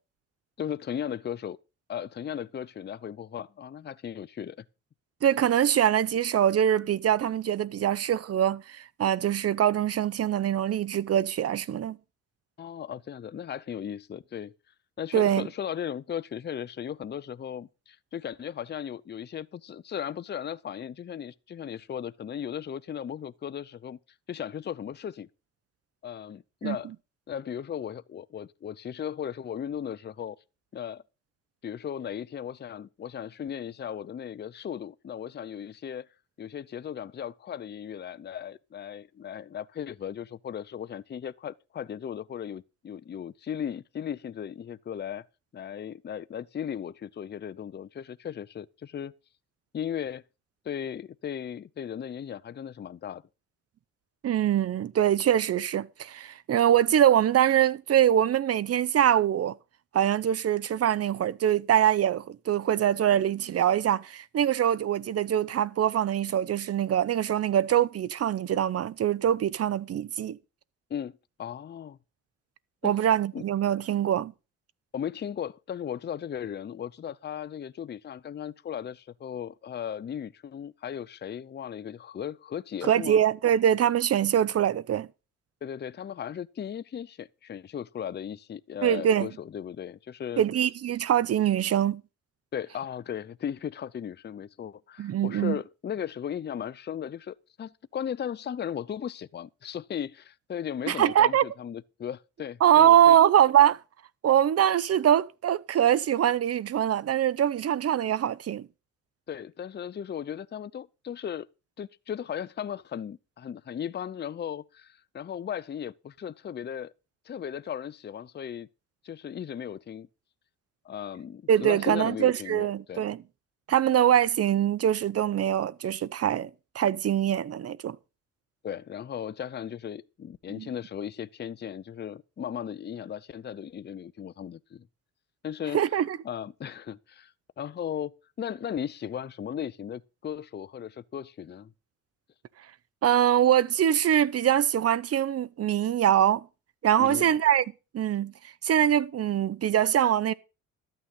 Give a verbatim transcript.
就是同样的歌手，呃，同样的歌曲来回播放啊，那还挺有趣的。对，可能选了几首就是比较他们觉得比较适合，呃，就是高中生听的那种励志歌曲啊什么的。哦哦，这样子，那还挺有意思的。对，那确说对，说到这种歌曲，确实是有很多时候就感觉好像有有一些不自自然不自然的反应，就像你就像你说的，可能有的时候听到某首歌的时候，就想去做什么事情。嗯，那嗯那比如说我我我我骑车或者是我运动的时候，那比如说哪一天我想我想训练一下我的那个速度，那我想有一些有些节奏感比较快的音乐来来来来来配合，就是或者是我想听一些快快节奏的或者有有有激励激励性质的一些歌来来来来激励我去做一些这些动作，确实确实是就是音乐对对对人的影响还真的是蛮大的。嗯，对，确实是。嗯，我记得我们当时，对，我们每天下午好像就是吃饭那会儿，就大家也都会在坐这里一起聊一下。那个时候就我记得就他播放的一首就是那个那个时候那个周笔畅，你知道吗？就是周笔畅的《笔记》，嗯，哦。我不知道你有没有听过。我没听过，但是我知道这个人，我知道他这个周笔畅刚刚出来的时候，呃，李宇春还有谁忘了一个，就何何洁是吗？何洁，对对，他们选秀出来的，对对对对，他们好像是第一批选选秀出来的一些对对呃歌手，对不对？就是对，第一批超级女生。对啊，对，第一批超级女生，没错，我嗯嗯。是那个时候印象蛮深的，就是他关键他们三个人我都不喜欢，所以所以就没怎么关注他们的歌，对，所以我可以。哦，好吧，我们当时都都可喜欢李宇春了，但是周笔畅唱的也好听。对，但是就是我觉得他们都都是都觉得好像他们很很很一般，然后然后外形也不是特别的特别的招人喜欢，所以就是一直没有听，嗯，对对，直到现在都可能就没有听过。对，是对他们的外形就是都没有就是太太惊艳的那种。对，然后加上就是年轻的时候一些偏见，就是慢慢的影响到现在都一直没有听过他们的歌。但是，呃，然后那那你喜欢什么类型的歌手或者是歌曲呢？嗯，我就是比较喜欢听民谣，然后现在民谣。嗯，现在就嗯比较向往那。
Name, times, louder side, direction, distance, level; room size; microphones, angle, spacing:
voice 1, 0.6-1.6 1.9-4.6 12.6-14.5 15.0-24.0 24.3-25.3 26.0-26.9 27.3-30.4 30.7-31.0 31.6-36.1 36.4-45.3 45.5-49.1 49.7-50.2 50.6-53.2 70.9-72.0 72.8-73.0 73.3-73.4 74.9-83.2 85.6-90.4 92.5-103.2 109.3-111.5 111.8-116.9 117.3-118.7 119.0-120.1 120.8-123.0 128.6-134.9 135.4-135.8 136.2-141.7 147.0-147.4, left 9 dB, 35° left, 0.6 m, -36 dB
voice 2, 5.2-12.0 15.1-15.5 26.6-26.8 54.2-59.5 59.9-70.4 72.8-74.3 82.8-85.1 88.8-89.3 90.4-92.0 95.0-95.6 100.9-101.4 102.6-103.8 104.2-108.7 121.5-123.2 123.7-126.5 126.7-128.0 130.5-130.7 135.7-136.2 143.0-146.4 146.8-147.6 147.9-148.3 148.6-150.3, right 10 dB, 55° right, 0.9 m, -23 dB
13.0 x 9.0 x 5.5 m
cardioid pair, 90°, 30 cm